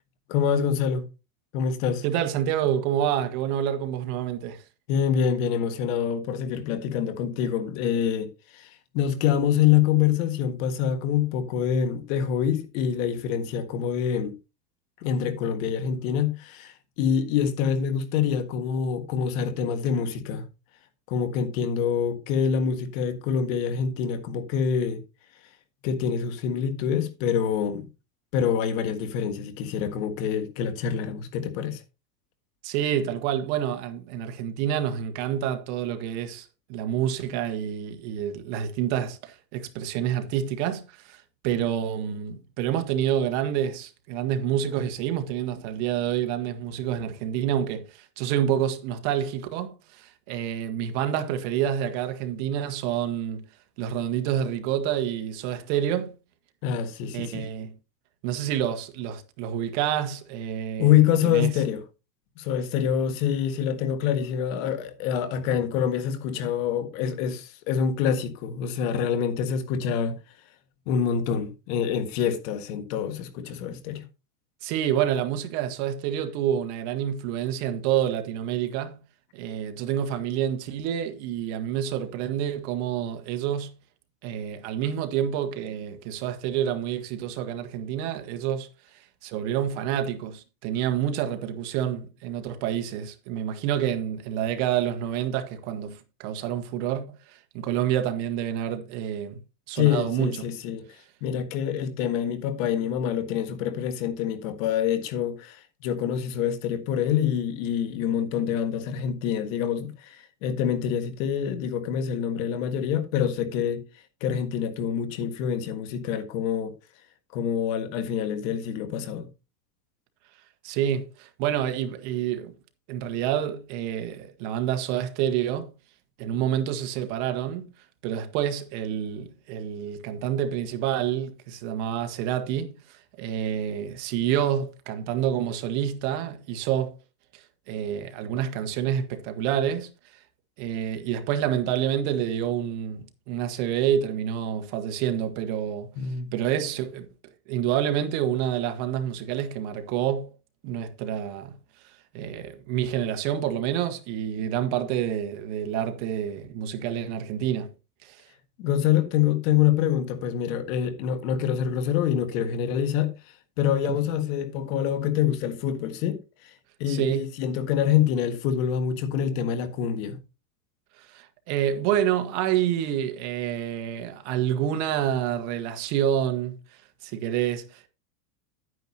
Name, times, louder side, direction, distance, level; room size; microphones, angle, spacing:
voice 1, 0.3-1.1 1.5-2.0 4.9-14.3 15.0-20.4 21.1-25.0 25.8-27.9 28.3-31.8 56.6-57.4 60.8-61.8 62.4-70.2 70.9-74.0 99.7-100.9 101.2-113.8 114.2-116.7 117.3-119.3 146.0-146.3 158.6-163.1 163.6-166.2 166.8-170.2, left 8 dB, 50° left, 1.7 m, -26 dB
voice 2, 2.0-4.6 32.6-53.4 53.8-56.1 57.1-57.8 58.2-60.9 61.2-61.5 74.6-79.0 79.3-83.7 84.2-88.7 88.9-99.4 99.7-100.5 120.6-122.5 122.9-125.7 126.2-127.7 128.0-137.0 137.3-140.2 140.6-147.1 147.5-150.3 150.6-151.5 151.8-157.7 158.0-158.3 163.9-164.0 166.9-167.3 171.0-177.9, right 10 dB, 45° right, 1.5 m, -28 dB
10.5 x 9.3 x 2.8 m
supercardioid pair, 140°, 50 cm